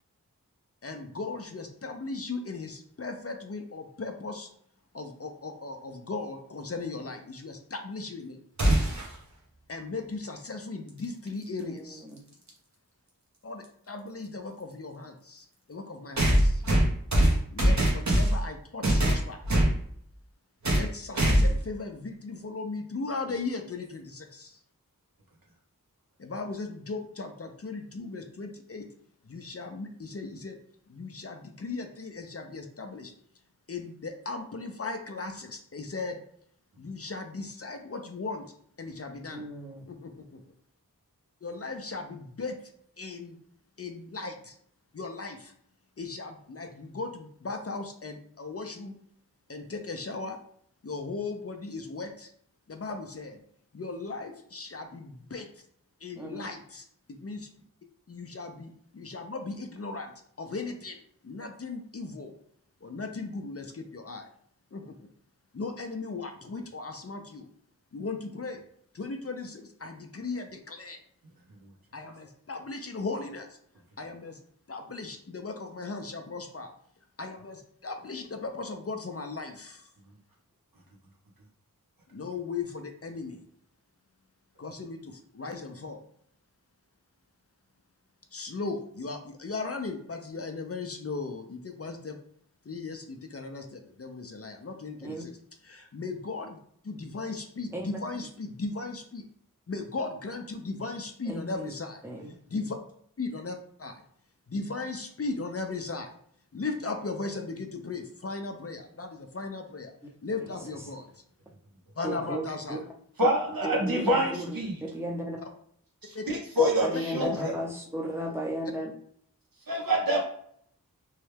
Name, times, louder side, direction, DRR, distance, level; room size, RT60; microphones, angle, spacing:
voice 1, 0.8-4.5 4.9-8.4 9.7-12.1 13.4-16.6 17.5-19.4 20.7-24.6 26.2-28.9 29.2-30.6 30.9-33.1 33.7-36.2 36.8-38.4 38.8-39.4 39.9-40.4 41.4-42.6 43.0-43.4 43.8-44.6 44.9-45.5 46.0-49.0 49.5-50.4 50.8-52.3 52.7-53.4 53.7-55.6 56.0-57.5 58.1-61.0 61.2-62.3 62.8-64.3 64.7-65.1 65.5-67.5 67.9-68.6 68.9-71.0 71.9-73.6 74.0-74.4 74.7-76.7 77.2-79.9 82.1-83.5 84.6-86.0 88.3-92.2 92.6-96.6 96.8-99.2 99.7-102.0 102.5-102.8 103.2-104.0 104.5-106.1 106.5-109.9 110.2-111.1 112.0-112.9 115.4-115.5 116.1-116.3, left 3 dB, 45° left, 4 dB, 0.5 m, -37 dB
sound 1, 8.6-9.1 11.3-11.4 12.5-12.6 16.2-18.5 18.8-19.8 20.6-20.9 21.1-21.6, right 1 dB, 50° right, 0.9 m, -22 dB
voice 2, 39.3-39.8 56.2-56.4 95.0-95.2 97.7-97.9 101.3-101.5 102.0-102.3 112.0-112.4 112.7-112.8 113.6-115.4 116.6-118.9, equal, 5° right, -1 dB, 0.7 m, -34 dB
voice 3, 113.2-114.8 116.0-117.5 119.7-120.2, equal, 75° right, -2 dB, 1.0 m, -26 dB
3.1 x 2.2 x 3.3 m, 0.65 s
wide cardioid pair, 50°, 35 cm